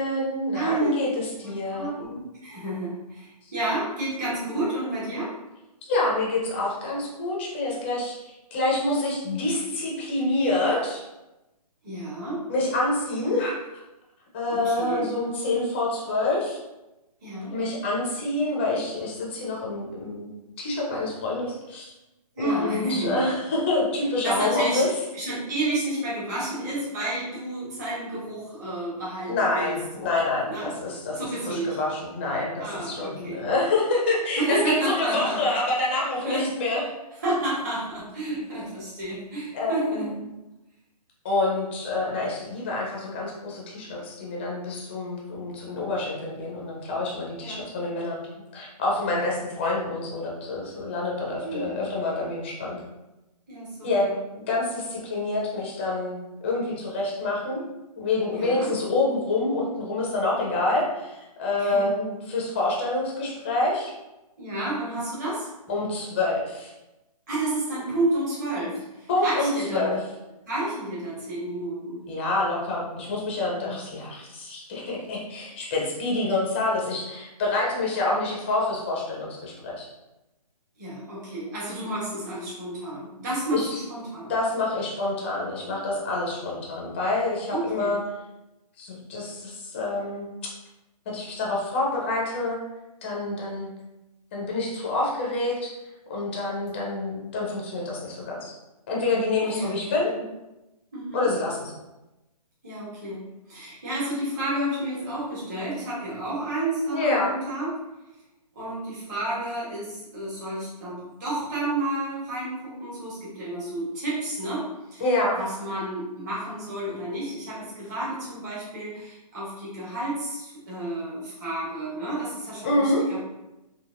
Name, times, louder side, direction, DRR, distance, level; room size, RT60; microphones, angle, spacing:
voice 1, 0.0-1.9 3.4-3.5 5.9-11.0 12.5-13.5 14.3-16.6 17.5-20.3 20.6-21.9 22.4-24.9 29.3-31.2 31.4-36.8 39.5-40.1 41.2-48.2 48.5-52.8 53.8-54.1 54.5-57.6 58.0-63.9 65.7-66.7 69.1-70.0 72.1-79.9 83.5-83.8 84.3-88.0 88.8-90.3 91.1-92.6 93.0-93.7 94.3-95.7 96.1-98.5 98.9-100.1 101.1-101.7 106.9-107.3 115.0-115.4 122.6-123.0, left 2 dB, 20° left, -3 dB, 0.4 m, -27 dB
voice 2, 0.5-0.9 1.3-5.3 11.8-12.4 14.5-15.1 17.2-17.5 22.3-23.2 24.2-24.9 25.1-29.8 30.5-30.7 31.2-31.8 32.6-33.4 34.4-35.4 36.2-36.5 37.2-40.1 47.4-47.6 51.4-51.8 53.5-54.2 58.3-58.7 61.6-61.9 64.4-65.5 67.3-70.0 70.4-72.0 73.6-73.8 80.8-84.3 87.5-87.9 99.4-99.8 100.0-100.2 100.9-101.3 102.6-107.7 108.5-115.0 115.4-123.3, right 1 dB, 30° right, -8 dB, 1.2 m, -30 dB
3.3 x 2.5 x 2.4 m, 0.98 s
hypercardioid pair, 165°, 21 cm